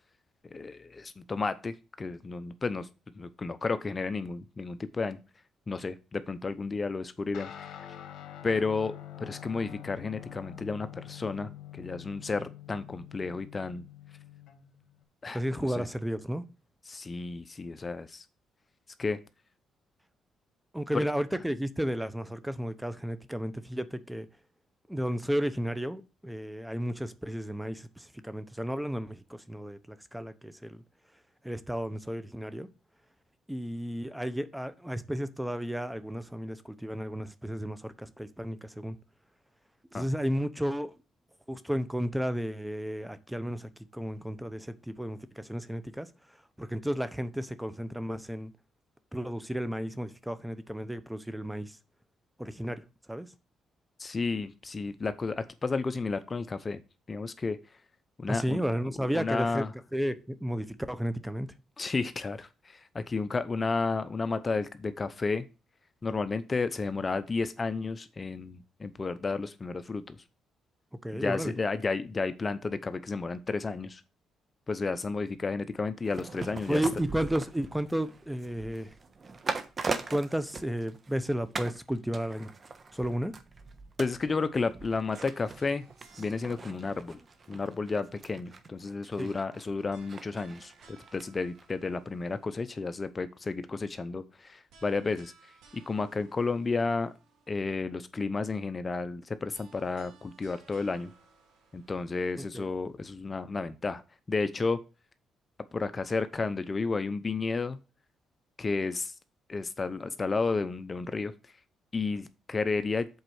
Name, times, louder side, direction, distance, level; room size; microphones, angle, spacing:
voice 1, 0.5-2.9 3.1-5.2 5.7-7.9 8.4-13.8 15.2-15.4 15.7-15.9 16.9-18.3 19.0-19.2 20.9-21.1 39.9-40.0 54.0-56.8 57.1-57.6 58.2-58.6 59.1-59.7 61.8-65.5 66.0-70.2 71.1-74.0 74.7-76.8 84.0-85.8 86.2-87.2 87.5-95.3 95.7-97.1 97.5-101.1 101.7-104.0 104.3-104.8 105.7-107.8 108.6-109.1 109.5-111.3 111.9-113.1, left 4 dB, 30° left, 0.7 m, -32 dB
Guitar, 7.3-15.0, left 12 dB, 75° left, 1.6 m, -46 dB
voice 2, 15.3-16.4 20.7-24.3 24.9-30.8 31.4-32.7 33.5-39.0 39.9-40.9 41.5-46.1 46.6-48.5 49.1-51.8 52.4-52.8 53.1-53.3 58.3-61.5 71.0-71.5 76.7-78.9 80.1-82.5 82.9-83.3 89.2-89.3 102.4-102.7, equal, 5° right, 0.8 m, -33 dB
sound 1, 76.0-81.2 81.5-81.8 82.1-91.3 91.6-91.7, right 4 dB, 40° right, 1.1 m, -41 dB
sound 2, 85.1-88.3 89.9-92.9 94.7-97.9 99.5-102.9, right 4 dB, 90° right, 3.5 m, -61 dB
8.0 x 4.3 x 6.4 m
cardioid pair, 90°, 0 cm